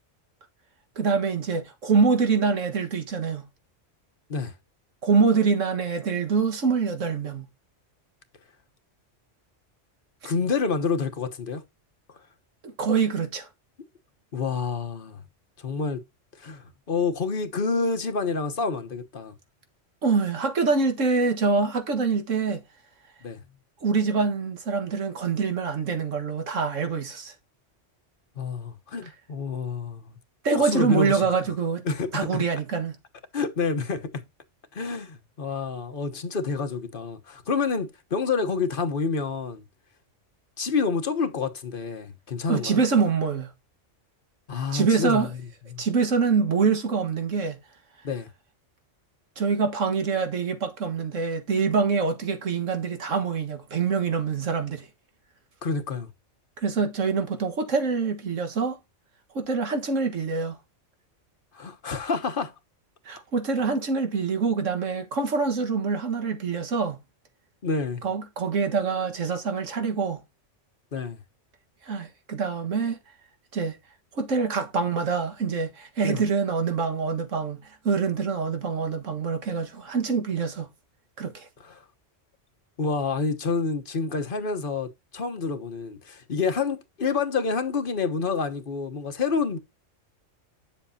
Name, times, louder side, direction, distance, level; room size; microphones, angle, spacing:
voice 1, 1.0-3.5 5.0-7.5 10.2-10.3 12.6-13.5 20.0-22.6 23.8-27.3 30.4-31.9 32.1-33.0 42.5-43.5 44.7-45.3 45.8-47.6 49.4-54.9 56.6-58.8 59.4-60.6 63.1-67.0 68.0-70.2 71.8-73.0 73.5-73.8 74.1-80.7 81.2-81.5, right 5 dB, 85° right, 1.9 m, -25 dB
voice 2, 10.2-11.6 14.3-15.2 15.6-16.0 16.4-19.3 23.2-23.4 28.4-30.2 30.5-31.2 31.8-32.4 33.3-34.2 34.7-39.6 40.6-42.8 44.5-45.2 45.7-45.8 48.0-48.3 55.6-56.1 61.5-62.5 67.6-68.1 70.9-71.2 76.0-76.2 81.6-81.8 82.8-89.6, left 4 dB, 45° left, 1.2 m, -28 dB
9.7 x 7.3 x 2.7 m
omnidirectional pair, 1.3 m